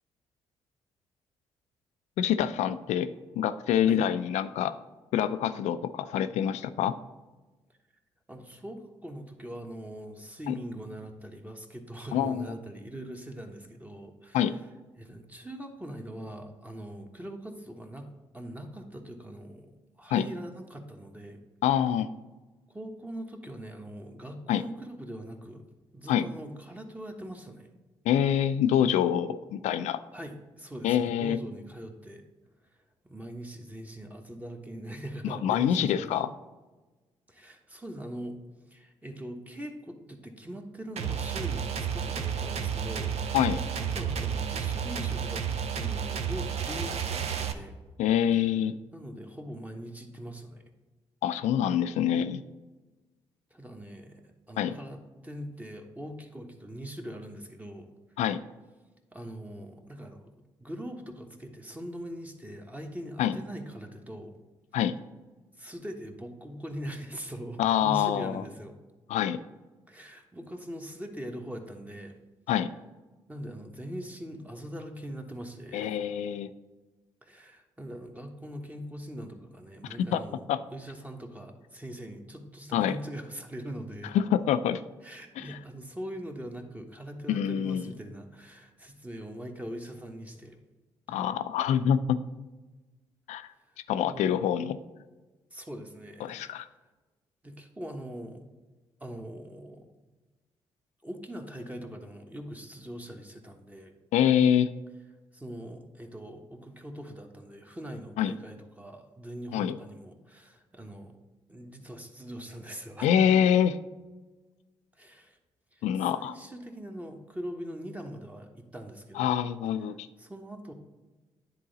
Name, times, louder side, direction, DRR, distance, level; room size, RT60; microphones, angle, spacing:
voice 1, 2.2-3.1 3.4-4.7 5.1-6.9 10.5-10.6 12.1-12.5 14.3-14.5 20.1-20.2 21.6-22.1 24.5-24.6 26.1-26.2 28.1-30.0 30.8-31.4 35.2-36.3 43.3-43.6 48.0-48.7 51.2-52.4 54.6-54.8 58.2-58.4 63.2-63.3 64.7-65.0 67.6-68.4 69.1-69.4 72.5-72.7 75.7-76.5 80.1-80.2 80.5-80.6 82.7-83.0 84.1-84.8 85.4-85.5 87.3-87.9 91.1-92.2 93.3-93.5 93.9-94.8 96.2-96.7 104.1-104.7 108.2-108.3 109.5-109.8 113.0-113.8 115.8-116.3 119.2-120.1, left 9 dB, 75° left, 12 dB, 0.4 m, -25 dB
voice 2, 8.3-14.5 15.0-21.4 22.7-25.6 25.9-27.7 30.1-32.2 33.0-36.1 37.3-38.4 38.7-43.4 43.8-45.4 45.7-47.8 48.3-48.4 48.9-50.6 53.5-57.9 59.1-60.3 60.6-64.4 65.6-68.8 69.9-72.2 73.3-75.9 77.2-84.1 85.0-90.6 91.1-91.2 94.1-94.3 95.5-96.8 97.4-98.4 99.0-99.9 101.0-103.9 105.3-111.2 111.5-113.1 115.0-115.4 115.7-119.3 120.2-120.7, right 1 dB, 15° right, 3 dB, 1.2 m, -42 dB
sound 1, 41.0-47.5, right 7 dB, 60° right, 0.7 m, -31 dB
9.8 x 3.9 x 4.0 m, 1.2 s
hypercardioid pair, 45°, 12 cm